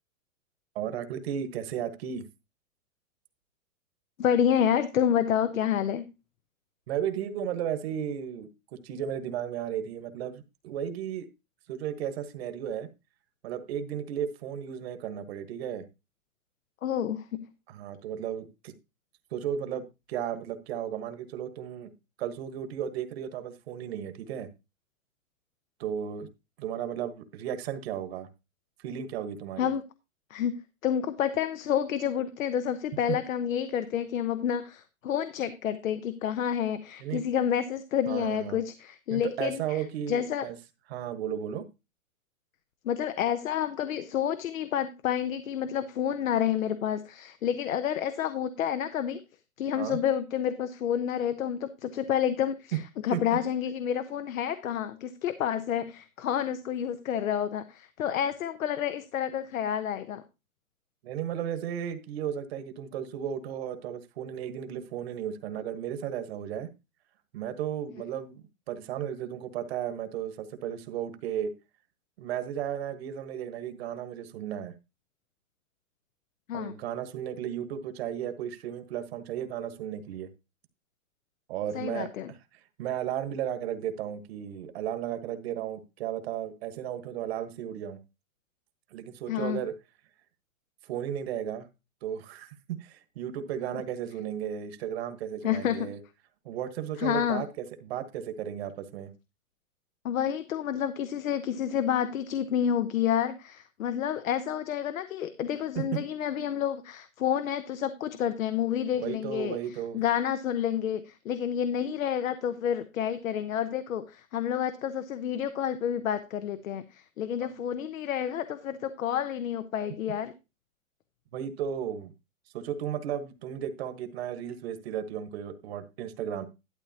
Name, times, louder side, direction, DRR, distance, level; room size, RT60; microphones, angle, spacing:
voice 1, 0.7-2.2 6.9-11.3 11.7-12.9 13.4-15.8 17.7-18.7 19.3-21.9 22.2-24.5 25.8-26.3 26.6-28.3 28.8-29.7 33.1-33.2 37.0-37.2 38.1-38.6 39.1-40.6 40.9-41.7 49.7-50.0 52.7-52.8 53.1-53.2 61.0-66.7 67.3-71.5 72.2-74.7 76.5-80.3 81.5-82.4 82.8-88.0 88.9-89.7 90.8-91.7 92.0-96.0 96.4-99.1 105.7-106.0 109.0-110.0 117.4-117.6 121.3-122.1 122.5-126.5, right 9 dB, 50° right, 10 dB, 1.4 m, -34 dB
voice 2, 4.2-6.1 16.8-17.5 29.6-29.8 30.3-40.5 42.8-49.2 49.6-60.2 76.5-76.7 81.7-82.3 89.3-89.6 95.4-95.9 97.0-97.4 100.0-109.6 109.9-120.3, left 9 dB, 75° left, 11 dB, 0.9 m, -29 dB
12.0 x 8.2 x 2.8 m, 0.26 s
hypercardioid pair, 150°, 40 cm